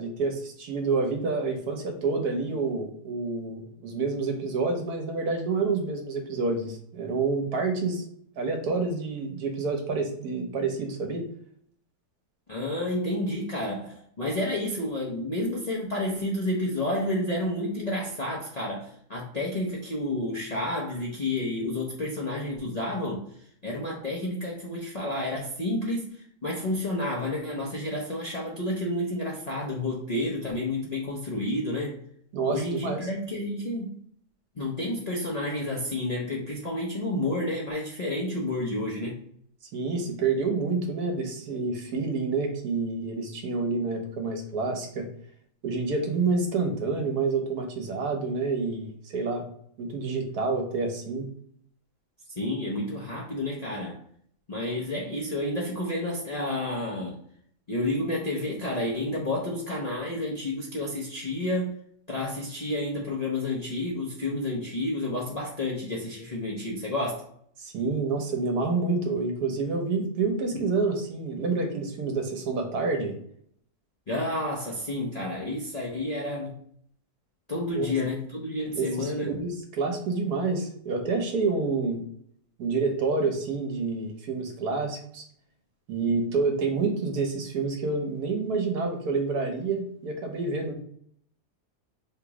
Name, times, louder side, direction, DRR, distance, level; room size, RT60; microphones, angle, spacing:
voice 1, 0.0-8.0 8.4-11.2 32.3-33.0 39.7-45.1 45.6-49.5 49.8-51.3 67.6-73.2 77.7-77.9 78.8-82.0 82.6-85.2 85.9-90.7, right 4 dB, 75° right, 3 dB, 1.4 m, -28 dB
voice 2, 12.5-23.3 23.6-26.2 26.4-32.0 32.5-34.0 34.6-39.2 52.4-54.0 54.5-57.2 57.7-61.7 62.1-67.3 74.1-76.5 77.5-79.4, left 1 dB, 45° left, -4 dB, 0.5 m, -30 dB
3.2 x 3.0 x 4.7 m, 0.66 s
omnidirectional pair, 1.7 m